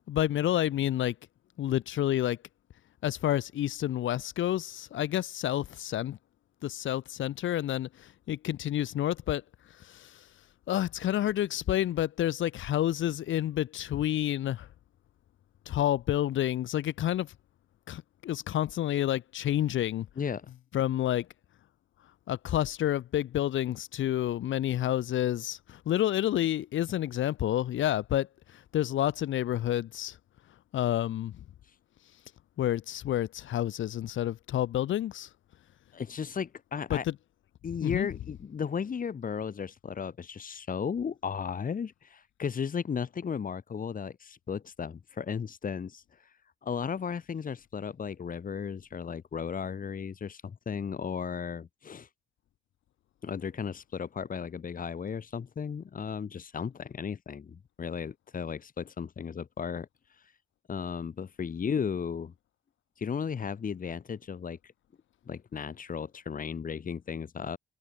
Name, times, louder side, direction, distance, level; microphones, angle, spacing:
voice 1, 0.1-1.1 1.6-2.4 3.0-6.2 6.6-9.4 9.8-10.2 10.7-14.7 15.7-17.3 17.9-20.1 20.7-21.3 22.3-30.2 30.7-31.4 32.6-35.3 36.9-37.1 37.8-38.1, left 12 dB, 75° left, 4.1 m, -29 dB
voice 2, 20.2-20.5 35.9-37.0 37.6-46.3 46.6-52.1 53.2-59.9 60.7-62.3 63.0-64.7 65.3-67.6, left 6 dB, 45° left, 3.3 m, -35 dB
cardioid pair, 90°, 20 cm